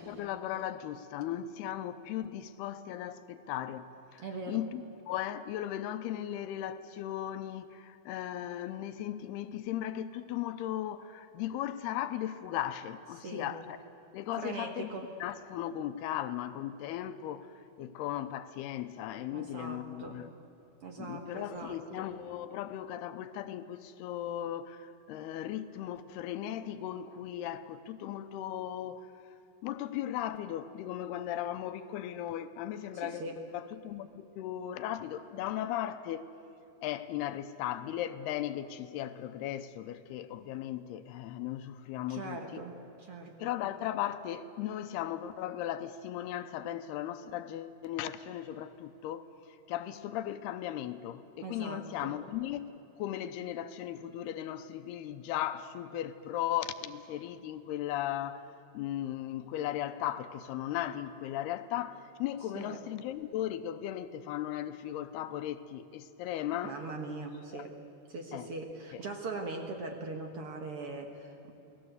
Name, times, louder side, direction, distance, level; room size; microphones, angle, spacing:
voice 1, 0.0-13.8 14.1-14.9 15.2-20.3 21.0-29.3 29.6-33.2 33.5-36.3 36.8-42.6 43.4-66.8 67.5-67.7 68.3-68.5 68.9-69.0, left 11 dB, 80° left, 2.7 m, -37 dB
voice 2, 4.2-4.6 13.2-13.5 14.4-15.1 19.3-20.2 20.8-22.0 32.9-33.4 42.1-43.5 51.4-52.1 62.5-62.8 66.6-67.7 68.1-71.5, right 3 dB, 55° right, 1.6 m, -41 dB
29.0 x 19.5 x 8.1 m
omnidirectional pair, 4.7 m